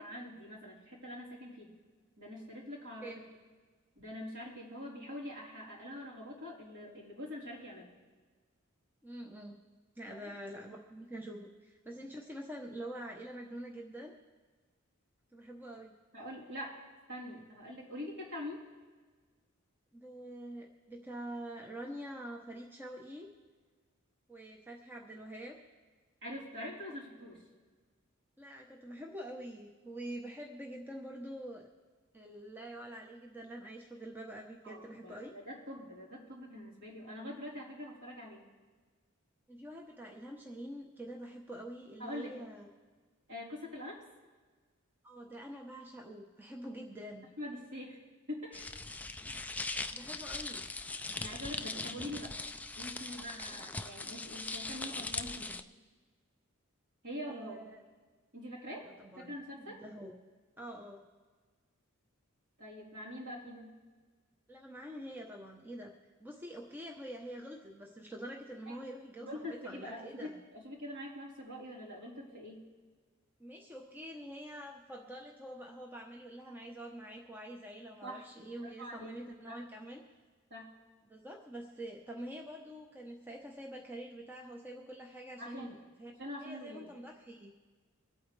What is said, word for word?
عندي مثلا في الحته اللي انا ساكن فيها، ده انا اشتريت لك عربيه، ده انا مش عارف ايه، فهو بيحاول يحقق لها رغباتها اللي اللي جوزها مش عارف يعملها. امم لا ده لا ممكن اشوفه. بس انت شفتي مثلا اللي هو عائله مجنونه جدا؟ كنت بحبه قوي. هقول لا استني هقول لك، قولي لي كده بتاع مين؟ ب... بتاع رانيا فريد شوقي وفتحي عبد الوهاب. عرفت عرفت بس ما شفتوش. لا كنت بحبه قوي، وبحب جدا برضو لا يعلى عليه جدا لن اعيش في جلباب ابي، بجد اه بحبه ده قوي. ده ده التوب، ده ده التوب بالنسبه لي، انا لغايه دلوقتي على فكره بتفرج عليه. في واحد بتاع الهام شاهين كده بحبه قوي، اللي هقول هي لك آه قصه الامس. اه ده انا بعشقه بحبه جدا. احمد الشيخ. بحبه قوي. انا عايزه اقول لك بس قولي لي بقى، انت ما يعني انت انت شايفه مين افضل فيهم؟ هي ولا هو؟ اه انت اه فاكراه؟ فاكره طبعا المسلسل؟ ده هو. اه اه طيب مع مين بقى فيهم؟ لا معاها هي طبعا، ايه ده؟ بصي اوكي هي هي غلطت بس مش لدرجة ان هو يروح يتجوز غلطت في صاحبتها، ايه لا بقى؟ ايه اشوفك ده. اشوفك كده معايا في نفس الرأي ولا لا؟ غلطت في ايه؟ ماشي اوكي ان هي فضلت، هو بقى هو بعمل يقول لها انا عايز اقعد معاك وعايز عيله وما اعرفش صح، ايه، برافو وهي صممت عليكي، ان هو صح يكمل. صح. بالظبط. بس طب ما هي برضو كانت ساعتها سايبه الكارير بتاعها وسايبه كل حاجه عشان عشان فهي عشان عشان هي زي ما انت الولاد. مضحي.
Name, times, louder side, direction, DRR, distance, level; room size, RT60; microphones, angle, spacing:
voice 1, 0.0-1.7 2.2-3.2 4.0-7.9 10.1-10.2 11.9-12.0 16.1-18.7 26.2-27.5 34.6-38.5 42.0-42.3 43.3-44.0 47.4-48.0 48.3-48.7 51.2-52.4 52.7-55.6 57.0-57.6 58.3-59.8 62.6-63.7 68.7-68.8 69.2-72.6 78.0-78.3 78.6-79.1 79.4-79.6 80.5-80.7 85.4-85.8 86.2-86.9, left 1 dB, 60° right, -5 dB, 3.9 m, -44 dB
voice 2, 9.0-9.6 10.0-14.1 15.3-15.9 19.9-23.3 24.3-25.6 28.4-31.7 32.1-35.3 39.5-42.7 45.0-47.3 49.9-50.7 53.5-53.6 57.2-57.8 58.8-60.2 60.6-61.0 64.5-65.9 66.2-70.4 73.4-80.0 81.0-86.1 86.4-87.5, right 1 dB, 10° right, 0 dB, 0.9 m, -46 dB
sound 1, 48.5-55.6, left 3 dB, 5° left, 0.3 m, -40 dB
25.0 x 8.6 x 3.3 m, 1.4 s
head